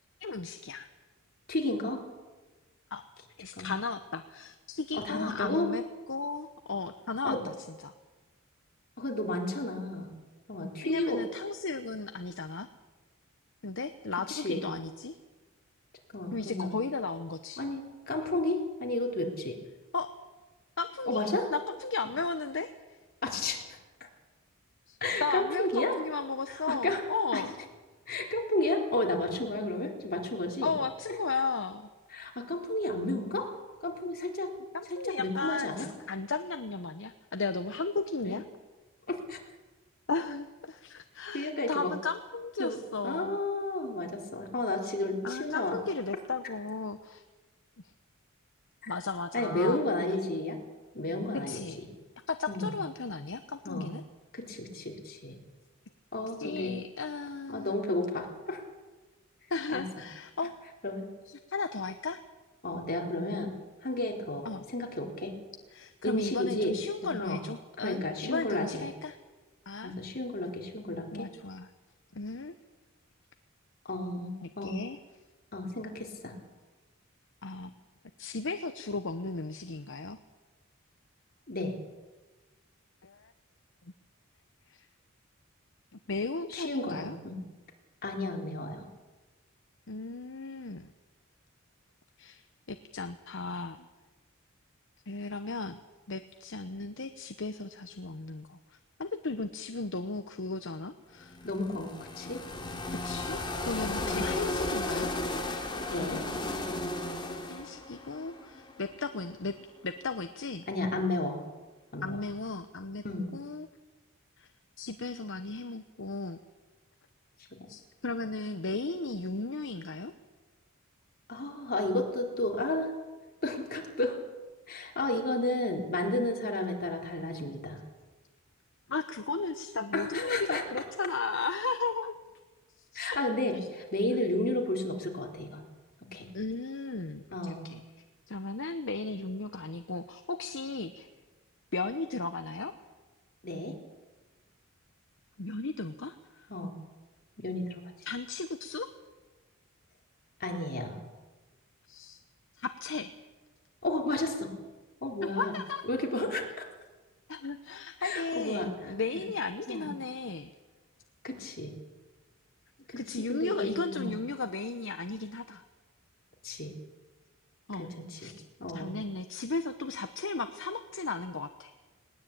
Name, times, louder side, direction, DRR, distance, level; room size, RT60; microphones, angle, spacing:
voice 1, 0.2-0.9 2.9-3.0 3.4-5.8 6.1-7.5 7.8-7.9 10.8-12.7 13.6-15.2 16.3-17.6 19.9-20.1 20.8-22.7 24.9-27.5 30.6-31.9 34.7-38.4 40.1-43.4 45.2-47.2 48.9-50.2 51.5-51.8 52.3-54.0 56.4-57.7 59.5-60.5 61.3-62.2 64.4-64.6 65.7-69.2 69.7-69.9 71.1-71.7 72.1-72.5 74.4-75.0 77.4-77.7 78.2-80.2 83.0-83.3 86.1-87.2 89.9-90.9 92.2-92.4 92.7-93.8 95.1-95.8 96.1-98.6 99.0-101.4 103.0-105.1 107.5-109.6 109.8-110.6 112.0-113.0 113.3-113.7 114.4-114.5 114.8-116.4 117.7-120.1 128.9-132.2 132.9-133.2 136.3-137.8 138.3-141.1 141.7-142.8 145.4-146.5 148.1-148.9 151.9-152.2 152.6-153.1 155.2-155.8 157.3-160.5 163.0-165.6 167.7-167.9 168.2-168.3 168.7-171.9, left 4 dB, 65° left, 9 dB, 1.0 m, -35 dB
voice 2, 1.5-2.0 3.5-3.7 5.0-5.7 7.2-7.4 9.0-10.1 10.5-11.2 14.3-14.6 16.1-16.8 17.6-19.6 21.1-21.5 23.2-23.6 25.0-26.0 26.5-27.0 27.3-27.5 28.1-30.7 32.1-33.5 33.8-34.5 35.2-35.9 38.2-38.3 39.1-39.4 41.3-41.9 42.6-45.8 48.8-48.9 49.3-50.6 50.9-51.9 52.5-52.8 53.6-53.9 54.3-55.4 56.1-56.8 57.5-58.6 59.7-59.8 60.8-61.1 62.6-63.6 63.8-65.4 66.0-66.8 67.0-67.4 67.8-68.9 69.8-71.3 73.8-74.8 75.5-76.4 81.5-81.8 86.5-87.4 88.0-88.9 101.4-101.9 102.2-102.4 104.0-104.2 105.9-106.2 110.7-111.4 111.9-112.2 113.0-113.3 117.6-117.7 121.3-122.9 123.4-124.2 124.7-127.8 129.9-130.6 132.9-135.6 136.1-136.3 137.3-137.7 143.4-143.7 146.5-146.7 147.4-147.8 150.4-151.0 153.8-154.5 155.0-155.5 155.9-156.7 158.0-158.9 159.7-159.9 161.2-161.7 162.9-164.1 166.4-166.7 167.8-168.3 168.6-168.9, left 2 dB, 45° left, 2 dB, 4.0 m, -32 dB
sound 1, 101.2-109.2, left 2 dB, 20° left, 2.9 m, -35 dB
20.0 x 19.0 x 8.7 m, 1.2 s
head